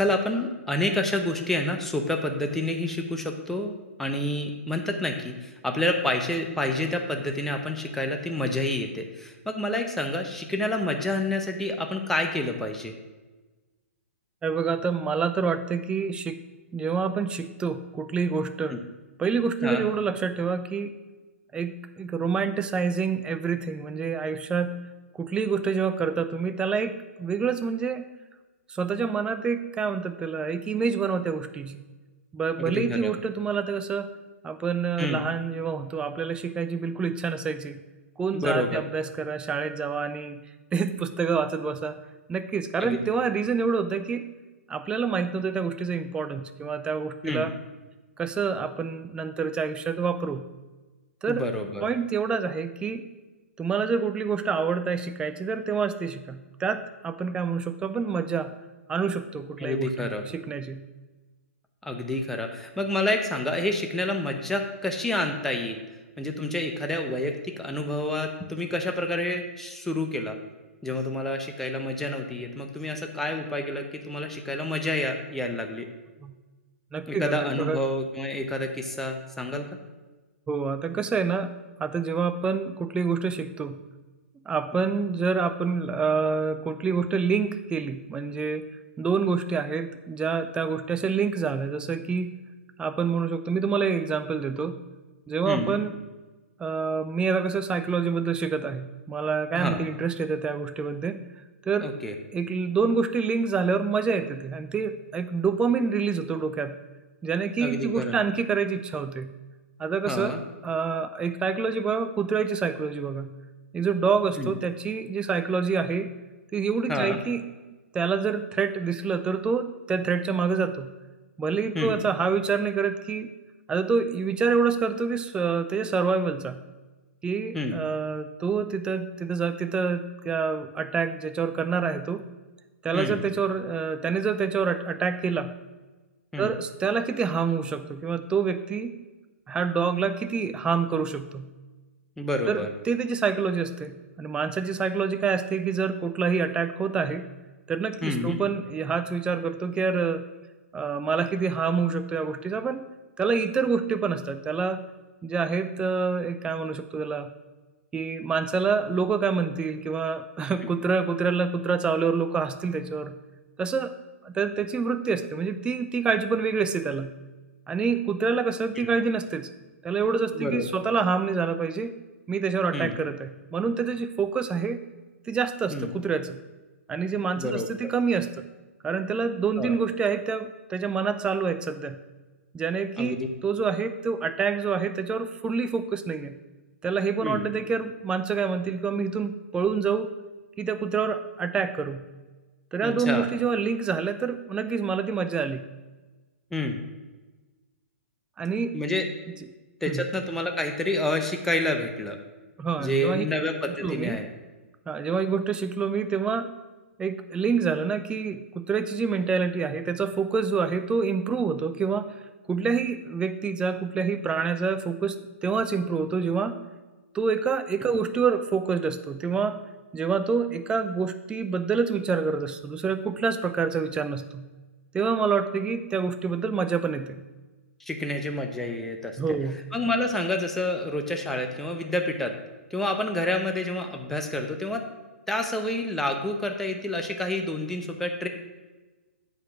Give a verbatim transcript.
त्याला आपण अनेक अशा गोष्टी आहे ना सोप्या पद्धतीनेही शिकू शकतो आणि म्हणतात ना की आपल्याला पाहिजे पाहिजे त्या पद्धतीने आपण शिकायला ती मजाही येते. मग मला एक सांगा, शिकण्याला मजा आणण्यासाठी आपण काय केलं पाहिजे? हे बघा आता मला तर वाटतं, की शिक जेव्हा आपण शिकतो कुठलीही गोष्ट, हं, पहिली गोष्ट तर हां, एवढं लक्षात ठेवा, की एक एक रोमॅन्टिसायझिंग एव्हरीथिंग म्हणजे आयुष्यात कुठलीही गोष्ट जेव्हा करता तुम्ही त्याला एक वेगळंच म्हणजे स्वतःच्या मनात एक काय म्हणतात त्याला एक इमेज बनवा त्या गोष्टीची. भ अगदी भलेही ती खरं. गोष्ट तुम्हाला आता कसं आपण अ, हं, लहान जेव्हा होतो आपल्याला शिकायची बिलकुल इच्छा नसायची. कोण जा ते बरोबर. अभ्यास करा, शाळेत जावा आणि तेच पुस्तकं वाचत बसा. नक्कीच. कारण अगदी तेव्हा रिझन एवढं होतं, की आपल्याला माहीत नव्हतं त्या गोष्टीचा इम्पोर्टन्स किंवा त्या गोष्टीला हं, कसं आपण नंतरच्या आयुष्यात वापरू. तर बरोबर. पॉइंट एवढाच आहे, की तुम्हाला जर कुठली गोष्ट आवडत आहे शिकायची, तर तेव्हाच ती शिका. त्यात आपण काय म्हणू शकतो, आपण मजा आणू शकतो कुठल्याही अगदी गोष्टीत खरं. शिकण्याची. अगदी खरं. मग मला एक सांगा, हे शिकण्याला मज्जा कशी आणता येईल? म्हणजे तुमच्या एखाद्या वैयक्तिक अनुभवात तुम्ही कशाप्रकारे सुरू केला? जेव्हा तुम्हाला शिकायला मजा नव्हती येत, मग तुम्ही असा काय उपाय केला, की तुम्हाला शिकायला मजा या यायला लागली? नक्कीच एखादा आता बघा अनुभव किंवा एखादा किस्सा सांगाल का? हो, आता कसं आहे ना, आता जेव्हा आपण कुठलीही गोष्ट शिकतो, आपण जर आपण अ, कुठली गोष्ट लिंक केली, म्हणजे दोन गोष्टी आहेत, ज्या त्या गोष्टी अशा लिंक झाल्या. जसं की आपण म्हणू शकतो, मी तुम्हाला एक एक्झाम्पल देतो. जेव्हा हं. आपण अ, मी आता कसं सायकॉलॉजीबद्दल शिकत आहे. मला काय हां. माहिती इंटरेस्ट येतो त्या गोष्टीमध्ये. तर ओके. एक दोन गोष्टी लिंक झाल्यावर मजा येते ती आणि ते एक डोपामाइन रिलीज होतो डोक्यात, ज्याने की ती अगदी गोष्ट खरं. आणखी करायची इच्छा होते. आता कसं हां. अ, एक सायकॉलॉजी बघा, कुत्र्याची सायकॉलॉजी बघा. एक जो डॉग असतो हं. त्याची जी सायकॉलॉजी आहे ती एवढीच आहे, हां. की त्याला जर थ्रेट दिसलं तर तो त्या थ्रेटच्या मागे जातो. भलेही तो हं. याचा हा विचार नाही करत, की आता तो विचार एवढाच करतो, की स त्याच्या सर्व्हायव्हलचा, की हं. अ, तो तिथं तिथं जा तिथं त्या अटॅक ज्याच्यावर करणार आहे तो, त्याला जर हं. त्याच्यावर अ, त्याने जर त्याच्यावर अटॅक केला, हं. तर त्याला किती हार्म होऊ शकतो किंवा तो व्यक्ती ह्या डॉगला किती हार्म करू शकतो. तर बरोबर. ते त्याची सायकॉलॉजी असते आणि माणसाची सायकॉलॉजी काय असते, की जर कुठलाही अटॅक होत आहे, तर नक्कीच तो हं. पण हाच विचार करतो, की यार अ, मला किती हार्म होऊ शकतो या गोष्टीचा. पण त्याला इतर गोष्टी पण असतात. त्याला जे आहेत अ, एक काय म्हणू शकतो त्याला, की माणसाला लोकं काय म्हणतील किंवा कुत्रा कुत्र्याला कुत्रा चावल्यावर लोकं हसतील त्याच्यावर. तसं तर त्याची वृत्ती असते. म्हणजे ती ती काळजी पण वेगळी असते त्याला. आणि कुत्र्याला कसं ती काळजी नसतेच. त्याला एवढंच असते, की बरोबर. स्वतःला हार्म नाही झाला पाहिजे. मी त्याच्यावर हं. अटॅक करत आहे. म्हणून त्याचं जे फोकस आहे ते जास्त असतं हं. कुत्र्याचं आणि जे माणसाचं असतं ते बरोबर. कमी असतं. कारण त्याला दोन तीन हां. गोष्टी आहेत त्या त्याच्या मनात चालू आहेत सध्या. ज्याने की अगदी. तो जो आहे तो अटॅक जो आहे त्याच्यावर फुल्ली फोकस नाहीये. त्याला हे पण हं. वाटत आहे, की यार माणसं काय म्हणतील किंवा मी इथून पळून जाऊ, की त्या कुत्र्यावर अटॅक करू. तर या दोन अच्छा. गोष्टी जेव्हा लिंक झाल्या तर नक्कीच मला ती मजा आली. हं. आणि म्हणजे जे हं. त्याच्यातनं तुम्हाला काहीतरी अ, शिकायला भेटलं, हां, जे जेव्हा ही नव्या शिकलो पद्धतीने मी आहे. हां, जेव्हा ही गोष्ट शिकलो मी तेव्हा एक लिंक झालं ना, की कुत्र्याची जी मेंटॅलिटी आहे त्याचा फोकस जो आहे तो इम्प्रूव्ह होतो किंवा कुठल्याही व्यक्तीचा, कुठल्याही प्राण्याचा फोकस तेव्हाच इम्प्रूव्ह होतो जेव्हा तो एका एका गोष्टीवर फोकस्ड असतो. तेव्हा जेव्हा तो एका गोष्टीबद्दलच विचार करत असतो. दुसऱ्या कुठल्याच प्रकारचा विचार नसतो. तेव्हा मला वाटतं, की त्या गोष्टीबद्दल मजा पण येते. शिकण्याची मज्जा येत हो. असते. मग मला सांगा, जसं रोजच्या शाळेत किंवा विद्यापीठात किंवा आपण घरामध्ये जेव्हा अभ्यास करतो, तेव्हा त्या सवयी लागू करता येतील असे काही दोन तीन सोप्या ट्रिक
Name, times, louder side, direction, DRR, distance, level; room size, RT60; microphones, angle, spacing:
voice 1, 0.0-13.0 18.7-18.8 19.6-19.8 32.6-33.1 35.0-35.2 38.4-38.8 42.8-43.0 47.2-47.5 51.3-51.9 59.6-60.2 61.8-65.8 66.2-70.4 70.8-75.9 77.1-79.7 95.5-95.8 99.6-99.8 101.8-102.1 107.6-108.1 110.1-110.4 114.4-114.5 116.9-117.2 121.7-121.9 127.5-127.8 132.9-133.2 136.3-136.5 142.2-142.7 148.0-148.4 160.6-160.7 168.8-168.9 170.3-170.7 172.7-172.9 175.7-175.9 177.4-177.9 179.6-179.7 183.0-183.2 187.2-187.4 192.8-193.3 196.5-196.8 198.7-199.1 199.8-202.2 202.8-204.3 227.8-229.2 229.7-232.3 232.7-234.8 235.3-238.3, left 1 dB, 5° left, 3 dB, 0.9 m, -28 dB
voice 2, 14.4-16.4 16.7-18.8 19.2-20.9 21.5-24.7 25.1-28.1 28.7-31.9 32.3-34.1 34.4-37.8 38.2-40.4 40.7-42.0 42.3-44.3 44.7-47.5 48.2-50.5 51.2-51.5 51.8-53.0 53.6-58.5 58.9-60.9 76.2-76.4 76.9-77.8 80.5-81.5 81.8-83.8 84.5-88.6 89.0-92.3 92.8-94.8 95.3-96.0 96.6-101.2 101.6-101.9 102.3-106.8 107.2-109.3 109.8-110.4 110.6-113.4 113.7-116.1 116.5-117.5 117.9-120.9 121.4-123.3 123.7-126.6 127.2-132.2 132.8-135.5 136.4-139.0 139.5-141.5 142.5-147.3 147.7-150.2 150.7-152.9 153.2-154.8 155.2-157.3 157.9-163.2 163.6-163.9 164.2-167.2 167.7-169.5 169.8-172.0 172.3-174.8 175.3-176.4 176.9-178.4 178.8-182.0 182.5-186.4 186.8-190.1 190.6-192.1 192.7-195.7 198.4-198.8 199.9-200.1 202.6-203.2 203.8-204.2 204.9-206.5 207.0-212.1 212.5-216.6 217.1-219.6 219.9-224.5 224.9-227.2 229.2-229.7, right 5 dB, 10° right, 10 dB, 0.5 m, -27 dB
8.2 x 5.2 x 5.9 m, 1.2 s
hypercardioid pair, 125°, 8 cm